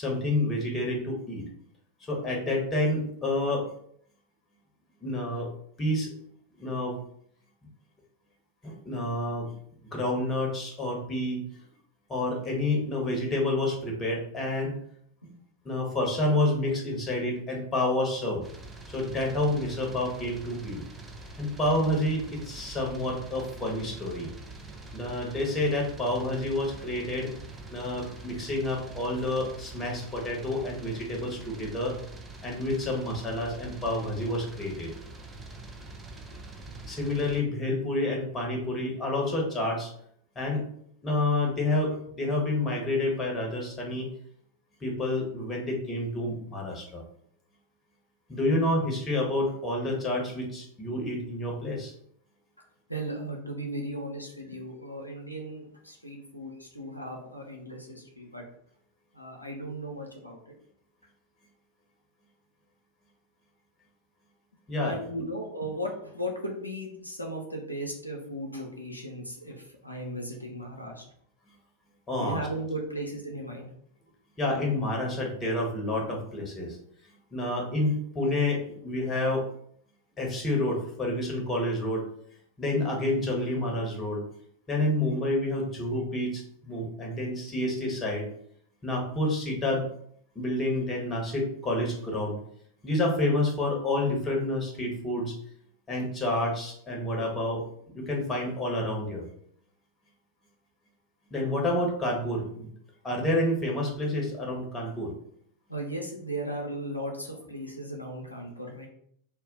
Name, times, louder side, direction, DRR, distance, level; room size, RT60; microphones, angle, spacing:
voice 1, 0.0-1.4 2.1-3.6 5.0-5.5 5.8-6.1 6.6-7.0 8.6-9.5 9.9-11.4 12.1-14.8 15.6-18.4 18.9-20.8 21.4-24.3 24.9-27.3 27.7-31.9 32.4-34.9 36.8-39.9 40.3-40.7 41.0-44.1 44.8-47.0 48.3-51.9 64.7-64.9 72.1-72.5 74.4-76.8 77.3-79.4 80.2-82.0 82.6-84.2 84.7-88.3 88.8-89.8 90.3-92.3 92.8-95.3 95.9-99.2 101.3-102.7 103.0-105.1, left 1 dB, 20° left, -1 dB, 0.9 m, -29 dB
sound 1, 18.4-37.4, right 2 dB, 15° right, 0.4 m, -44 dB
voice 2, 52.9-58.4 59.1-60.6 64.8-71.0 72.1-73.7 105.7-108.9, right 1 dB, 85° left, -1 dB, 0.5 m, -36 dB
2.2 x 2.1 x 3.7 m, 0.67 s
figure-of-eight pair, 90°, 0 cm